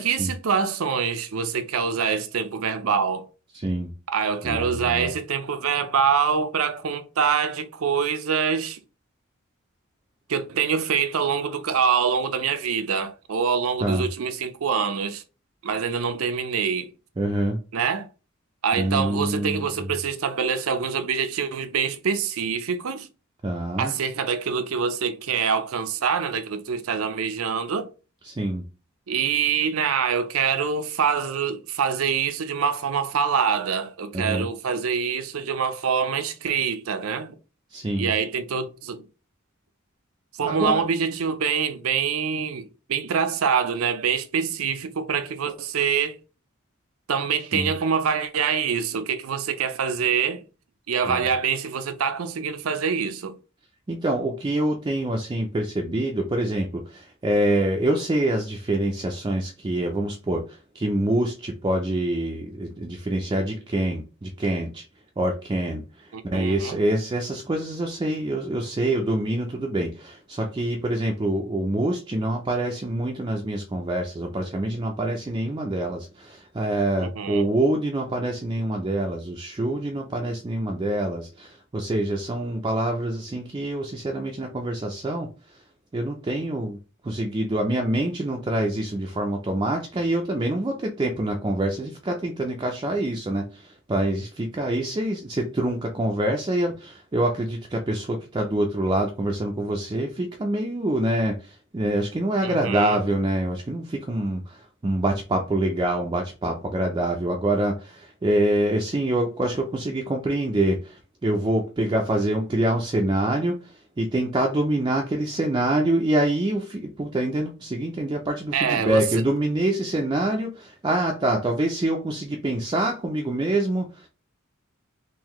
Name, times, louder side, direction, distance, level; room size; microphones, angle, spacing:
voice 1, 0.0-3.2 4.1-8.8 10.3-15.2 15.6-16.9 17.7-18.1 18.6-23.1 23.8-27.9 29.1-37.3 38.0-39.0 40.4-46.2 47.1-50.4 50.9-53.3 66.1-66.8 77.0-77.5 102.4-103.0 118.5-119.2, right 6 dB, 85° right, 0.5 m, -25 dB
voice 2, 3.5-3.9 4.4-5.1 13.8-14.0 17.2-17.6 18.7-19.9 23.4-23.9 28.2-28.6 34.1-34.5 37.7-38.1 40.4-40.8 47.5-47.7 51.1-51.3 53.9-64.8 65.2-85.3 85.9-86.8 87.0-124.1, right 1 dB, 20° right, 0.4 m, -26 dB
3.8 x 2.5 x 3.0 m
head